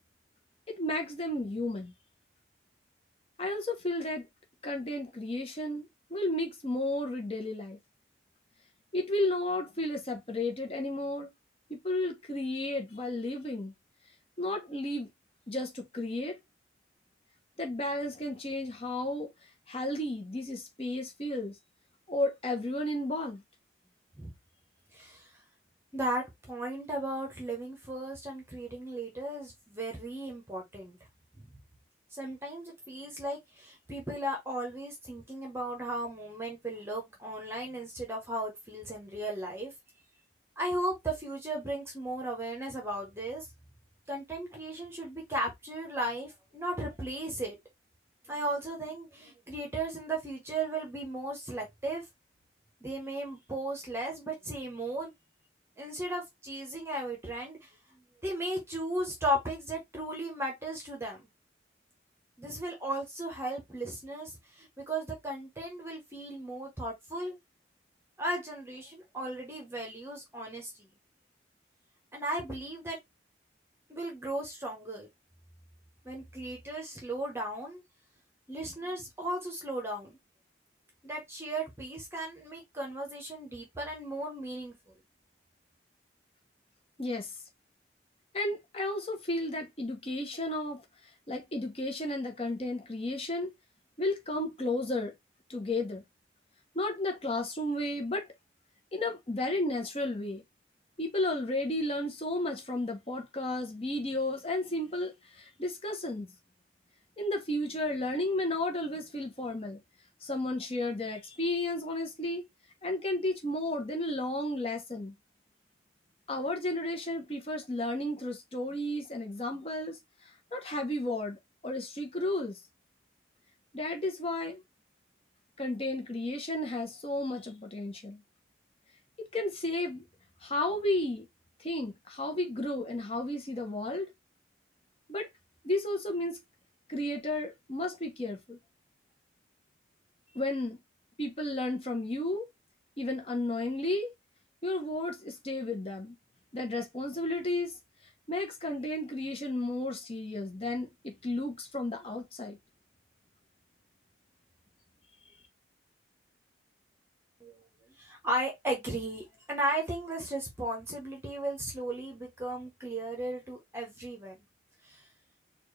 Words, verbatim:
It makes them human. I also feel that content creation will mix more with daily life. It will not feel separated anymore. People will create while living, not live just to create. That balance can change how healthy this space feels or everyone involved. That point about living first and creating later is very important. Sometimes it feels like people are always thinking about how a movement will look online instead of how it feels in real life. I hope the future brings more awareness about this. Content creation should be capture life, not replace it. I also think creators in the future will be more selective. They may post less but say more. Instead of chasing every trend, they may choose topics that truly matters to them. This will also help listeners because the content will feel more thoughtful. Our generation already values honesty, and I believe that will grow stronger. When creators slow down, listeners also slow down. That shared pace can make conversation deeper and more meaningful. Yes. And I also feel that education of like education and the content creation will come closer together. Not in a classroom way, but in a very natural way. People already learn so much from the podcasts, videos, and simple discussions. In the future, learning may not always feel formal. Someone shared their experience honestly and can teach more than a long lesson. Our generation prefers learning through stories and examples, not heavy word or strict rules. That is why content creation has so much of potential. It can save how we think, how we grow, and how we see the world. But this also means creator must be careful. When people learn from you, even unknowingly, your words stay with them. That responsibilities makes content creation more serious than it looks from the outside. I agree, and I think this responsibility will slowly become clearer to everyone.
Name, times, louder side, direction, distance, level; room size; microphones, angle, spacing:
voice 1, 0.7-1.9 3.4-4.3 4.6-7.8 8.9-11.3 11.7-13.7 14.4-15.1 15.5-16.4 17.6-19.3 19.7-21.6 22.1-23.4 87.0-87.3 88.3-90.8 91.3-93.5 94.0-95.1 95.5-96.0 96.7-98.3 98.9-100.4 101.0-106.3 107.2-109.8 110.2-112.4 112.8-115.1 116.3-120.0 120.5-121.4 121.6-122.6 123.7-124.6 125.6-128.2 129.3-130.0 130.4-131.3 131.6-134.1 135.1-135.3 135.6-136.4 136.9-138.6 140.3-140.8 141.2-142.5 143.0-144.1 144.6-146.2 146.5-147.7 148.3-152.6, left 1 dB, 30° left, 1.0 m, -33 dB
voice 2, 24.9-25.3 25.9-31.0 31.4-31.5 32.1-39.7 40.6-43.5 44.1-47.6 48.3-52.0 52.8-55.1 55.8-57.7 58.2-61.3 62.4-67.4 68.2-70.7 72.1-73.0 73.9-75.1 76.0-77.8 78.5-80.2 81.0-84.7 157.4-157.5 158.0-164.4 164.8-165.0, right 1 dB, 15° right, 1.0 m, -36 dB
4.3 x 2.5 x 3.2 m
head